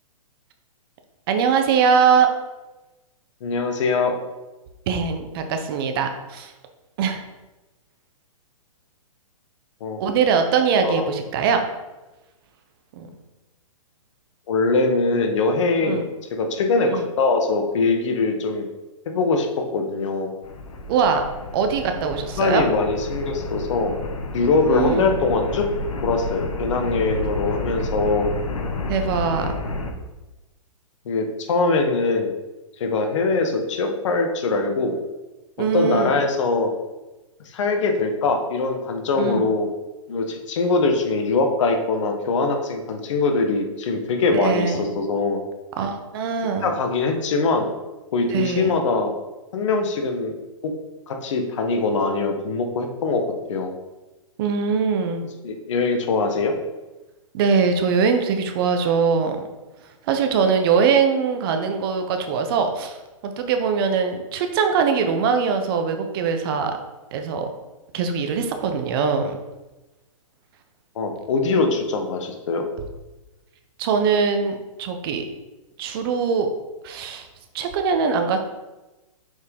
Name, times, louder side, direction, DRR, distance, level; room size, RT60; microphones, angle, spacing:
voice 1, 1.3-2.3 4.9-6.5 7.0-7.2 10.0-11.6 13.0-13.1 15.8-16.0 16.9-17.0 20.9-21.2 21.5-22.7 24.6-25.2 28.9-29.5 35.6-36.2 39.2-39.5 44.3-44.9 45.8-46.7 48.3-48.8 54.4-55.3 57.3-59.5 60.0-63.0 63.2-66.8 67.1-67.5 67.9-69.4 73.8-75.3 75.8-76.5 76.8-77.3 77.5-78.4, right 6 dB, 40° right, 6 dB, 0.9 m, -22 dB
voice 2, 3.4-4.1 9.8-10.0 10.8-11.1 14.5-16.0 16.3-18.7 19.1-20.3 22.4-24.0 24.3-25.7 26.0-28.3 31.0-32.3 32.8-35.0 35.6-36.7 37.5-39.7 40.1-45.4 46.6-47.7 48.1-49.1 49.5-50.4 51.1-53.2 53.5-53.7 55.4-56.5 70.9-72.6, left 3 dB, 60° left, 4 dB, 1.2 m, -22 dB
sound 1, 20.4-29.9, left 2 dB, 80° left, 1.2 m, -30 dB
6.2 x 5.0 x 3.7 m, 1.1 s
hypercardioid pair, 135°, 18 cm